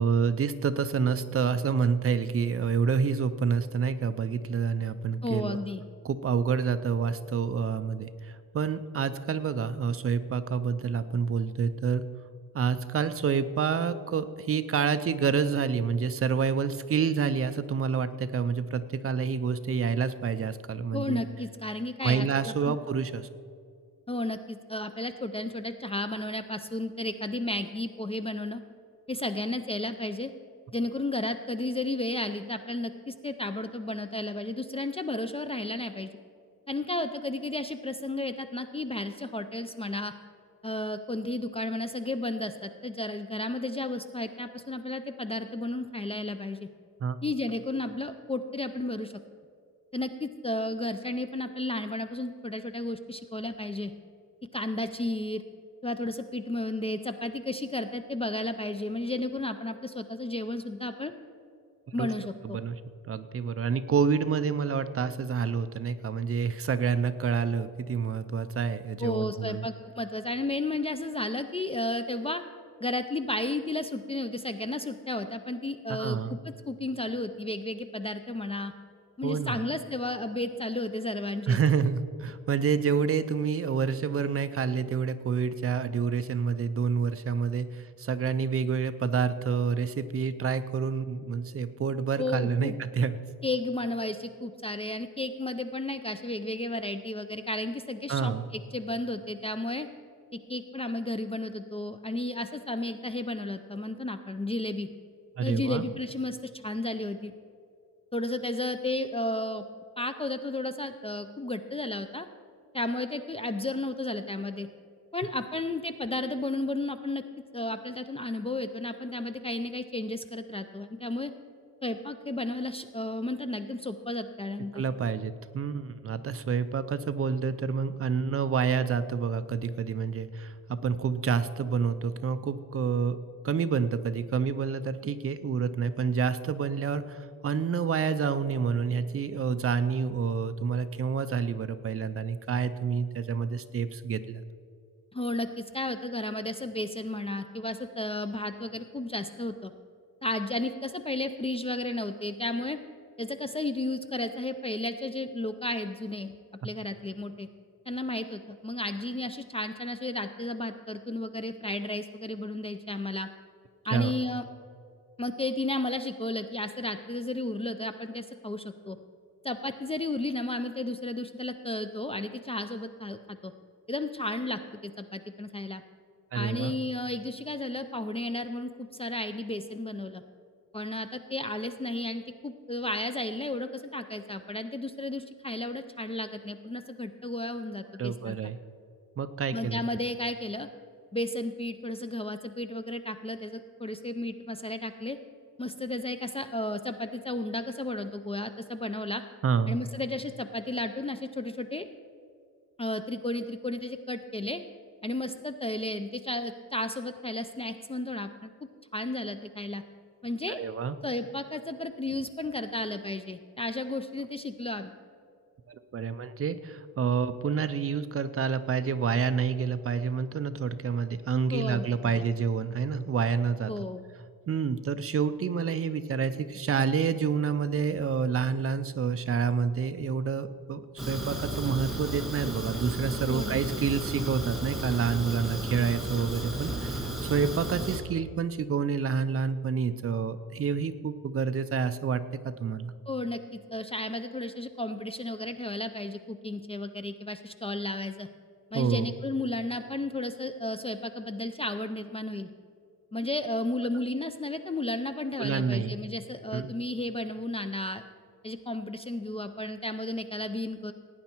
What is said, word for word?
अ, दिसतं तसं नसतं असं म्हणता येईल, की अ, एवढंही सोपं नसतं नाही का बघितलं आणि आपण हो, केलं. अगदी. खूप अवघड जातं वास्तव अ, मध्ये. पण आजकाल बघा अ, स्वयंपाकाबद्दल आपण बोलतोय तर आजकाल स्वयंपाक ही काळाची गरज झाली म्हणजे सर्व्हायव्हल स्किल झाली असं तुम्हाला वाटतंय का? म्हणजे प्रत्येकाला ही गोष्ट यायलाच पाहिजे आजकाल हो, म्हणजे नक्कीच. कारण की काय आहे महिला आजकाल असो किंवा आपण पुरुष असो. हो, नक्कीच. अ, आपल्याला छोट्या-छोट्या चहा बनवण्यापासून तर एखादी मॅगी, पोहे बनवणं हे सगळ्यांनाच यायला पाहिजे. जेणेकरून घरात कधी जरी वेळ आली, तर आपल्याला नक्कीच ते ताबडतोब बनवता यायला पाहिजे. दुसऱ्यांच्या भरोश्यावर राहायला नाही पाहिजे. कारण काय होतं कधी-कधी असे प्रसंग येतात ना, की बाहेरचे हॉटेल्स म्हणा, अ, कोणतेही दुकान म्हणा, सगळे बंद असतात. तर जरा घरामध्ये ज्या वस्तू आहेत त्यापासून आपल्याला ते पदार्थ बनवून खायला यायला पाहिजे, हां. की जेणेकरून आपलं पोट तरी आपण भरू शकतो. तर नक्कीच अ, घरच्यांनी पण आपल्याला लहानपणापासून छोट्या-छोट्या गोष्टी शिकवल्या पाहिजे. की कांदा चीर किंवा थोडंसं पीठ मळून दे, चपाती कशी करतात ते बघायला पाहिजे. म्हणजे जेणेकरून आपण आपलं स्वतःचं जेवणसुद्धा आपण बनवू बनवू शकतो, शकतो. बनवू शकतो. अगदी बरोबर आणि कोविडमध्ये मला वाटतं असं झालं होतं नाही का? म्हणजे सगळ्यांना कळालं किती महत्त्वाचं आहे हो, जेवण बनवणं. स्वयंपाक खूप महत्त्वाचा आहे आणि मेन म्हणजे असं झालं की अ, तेव्हा घरातली बाई तिला सुट्टी नव्हती. सगळ्यांना सुट्ट्या होत्या, पण ती अ, हां. खूपच कुकिंग चालू होती. वेगवेगळे पदार्थ म्हणा, म्हणजे हो ना. चांगलंच तेव्हा बेत चालू होते सर्वांचेच. म्हणजे जेवढे तुम्ही वर्षभर नाही खाल्ले, तेवढ्या कोविडच्या ड्युरेशनमध्ये दोन वर्षामध्ये सगळ्यांनी वेगवेगळे पदार्थ, रेसिपी ट्राय करून म्हणजे पोटभर हो, खाल्लं नाही खूप का त्यावेळेस? केक बनवायचे खूप सारे आणि केकमध्ये पण नाही का असे वेगवेगळे व्हरायटी वगैरे कारण की सगळे शॉप हां. केकचे बंद होते. त्यामुळे ते केक पण आम्ही घरी बनवत होतो आणि असंच आम्ही एकदा हे बनवलं होतं म्हणतो ना आपण जिलेबी. तर अरे वाह! जिलेबी पण अशी मस्त छान झाली होती. थोडंसं त्याचं ते अ, पाक होता तो थोडासा अ, खूप घट्ट झाला होता. त्यामुळे ते ते ॲब्झॉर्ब नव्हतं झालं त्यामध्ये. पण आपण ते पदार्थ बनवून-बनवून आपण नक्कीच अ, आपल्याला त्यातून अनुभव येतो आणि आपण त्यामध्ये काही ना काही चेंजेस करत राहतो आणि त्यामुळे स्वयंपाक हे बनवायला श अ, म्हणतात ना एकदम सोपं जातं त्यानंतर. शिकलं पाहिजेत. हं. आता स्वयंपाकाचं बोलतोय तर मग अन्न वाया जातं बघा कधी-कधी म्हणजे आपण खूप जास्त बनवतो किंवा खूप क कमी बनतं कधी. कमी बनलं तर ठीक आहे, उरत नाही. पण जास्त बनल्यावर अन्न वाया जाऊ नये म्हणून ह्याची अ, जाणीव अ, तुम्हाला केव्हा झाली बरं पहिल्यांदा आणि काय तुम्ही त्याच्यामध्ये स्टेप्स घेतल्यात? हो, नक्कीच. काय होतं घरामध्ये असं बेसन म्हणा किंवा असं त भात वगैरे खूप जास्त होतं. तर आजी आणि कसं पहिले फ्रीज वगैरे नव्हते. त्यामुळे त्याचं कसं यूज करायचं हे पहिल्याचे जे लोकं आहेत जुने, आपल्या घरातले मोठे, त्यांना माहीत होतं. मग आजीने असे छान-छान असे रात्रीचा भात परतून वगैरे फ्राईड राईस वगैरे बनवून द्यायचे आम्हाला अच्छा. आणि अ, मग ते तिने आम्हाला शिकवलं, की असं रात्रीचं जरी उरलं, तर आपण ते असं खाऊ शकतो. चपाती जरी उरली ना, मग आम्ही ते दुसऱ्या दिवशी त्याला तळतो आणि ते चहासोबत खा खातो. एकदम छान लागते ते चपाती पण खायला. अरे आणि वाह! अ, एक दिवशी काय झालं, पाहुणे येणार म्हणून खूप सारं आईने बेसन बनवलं. पण आता ते आलेच नाही आणि ते खूप वाया जाईल ना, एवढं कसं टाकायचं आपण आणि ते दुसऱ्या दिवशी खायला एवढं छान लागत नाही. पूर्ण असं घट्ट गोळा होऊन जातो बरोबर बेसनाचा. आहे. मग काय मग केलं? त्यामध्ये काय केलं, बेसन पीठ, थोडंसं गव्हाचं पीठ वगैरे टाकलं, त्याच्यात थोडेसे मीठ मसाले टाकले. मस्त त्याचा एक असा अ, चपातीचा उंडा कसा बनवतो गोळा तसा बनवला आणि हां. मस्त त्याची अशी चपाती लाटून असे छोटे-छोटे अ, त्रिकोणी-त्रिकोणी त्याचे कट केले आणि मस्त तळले आणि ते चा चहासोबत खायला स्नॅक्स म्हणतो ना आपण, खूप छान झालं ते खायला. म्हणजे अरे वाह! स्वयंपाकाचं परत रियूज पण करता आलं पाहिजे. त्या अशा गोष्टीने ते शिकलो आम्ही. बरोबर आहे. म्हणजे अ, पुन्हा रियूज करता आला पाहिजे, वाया नाही गेलं पाहिजे म्हणतो ना थोडक्यामध्ये, हो, अंगी लागलं अगदी. पाहिजे जेवण आहे ना, वाया न हो. जाता. हं, तर शेवटी मला हे विचारायचं आहे, की शालेय जीवनामध्ये अ, लहान-लहान स शाळामध्ये एवढं अ, स्वयंपाकाचं महत्त्व देत नाहीत बघा. दुसऱ्या सर्व हो, काही स्किल्स शिकवतात नाही का, लहान मुलांना खेळायचं वगैरे. पण स्वयंपाकाची स्किल पण शिकवणे लहान-लहानपणीच अ, हेही खूप गरजेचं आहे असं वाटतंय का तुम्हाला? हो, नक्कीच. अ, शाळेमध्ये थोडेसे असे कॉम्पिटिशन वगैरे ठेवायला पाहिजे कुकिंगचे वगैरे किंवा असे स्टॉल लावायचं. म्हणजे हो. जेणेकरून मुलांना पण थोडंसं अ, स्वयंपाकाबद्दलची आवड निर्माण होईल. म्हणजे अ, मुलं मुलींनाच नव्हे तर मुलांना पण ठेवायला मुलांनाही. पाहिजे. म्हणजे असं अ, हं. तुम्ही हे बनवून आणा, त्याची कॉम्पिटिशन घेऊ आपण, त्यामधून एकाला विन करू.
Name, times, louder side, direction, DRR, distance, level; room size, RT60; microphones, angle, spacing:
voice 1, 0.0-5.6 6.0-12.1 12.5-21.2 22.0-23.3 47.0-47.2 62.0-62.1 62.4-62.8 63.0-69.7 75.9-76.4 79.2-79.6 81.5-93.2 98.1-98.5 105.4-105.8 124.7-133.2 133.4-144.4 163.9-164.1 176.3-176.7 188.0-188.6 189.2-189.8 199.4-199.8 210.5-211.0 215.7-223.8 224.5-242.9 248.7-249.1 255.4-255.9 256.5-256.7, right 6 dB, 40° right, 12 dB, 0.5 m, -28 dB
voice 2, 5.2-5.8 20.9-22.7 24.1-28.6 29.1-30.3 30.7-36.2 36.7-40.1 40.6-46.7 47.2-49.1 49.9-53.9 54.5-55.4 55.8-61.1 61.9-62.6 69.0-72.4 72.8-76.4 76.7-78.7 79.2-81.6 92.2-92.8 93.4-99.9 100.3-104.9 105.4-107.3 108.1-109.6 110.0-112.3 112.7-114.7 115.1-117.2 117.5-121.3 121.8-124.8 145.1-149.7 150.2-152.8 153.2-156.3 156.6-157.5 157.9-163.3 163.9-164.4 165.2-169.0 169.4-173.5 173.9-175.8 176.3-180.2 180.7-188.4 189.5-190.7 191.1-195.2 195.6-199.2 199.7-201.9 202.8-204.6 205.0-208.5 208.9-209.8 210.2-210.6 211.0-214.9 221.5-221.9 222.1-222.2 223.7-224.0 233.3-233.6 243.1-248.3 248.7-252.5 253.1-258.0 258.4-260.9, left 1 dB, 20° left, 9 dB, 0.3 m, -33 dB
Fire, 231.0-238.0, right 1 dB, ahead, 1.8 m, -34 dB
17.0 x 9.4 x 4.5 m, 2.3 s
wide cardioid pair, 160°, 35 cm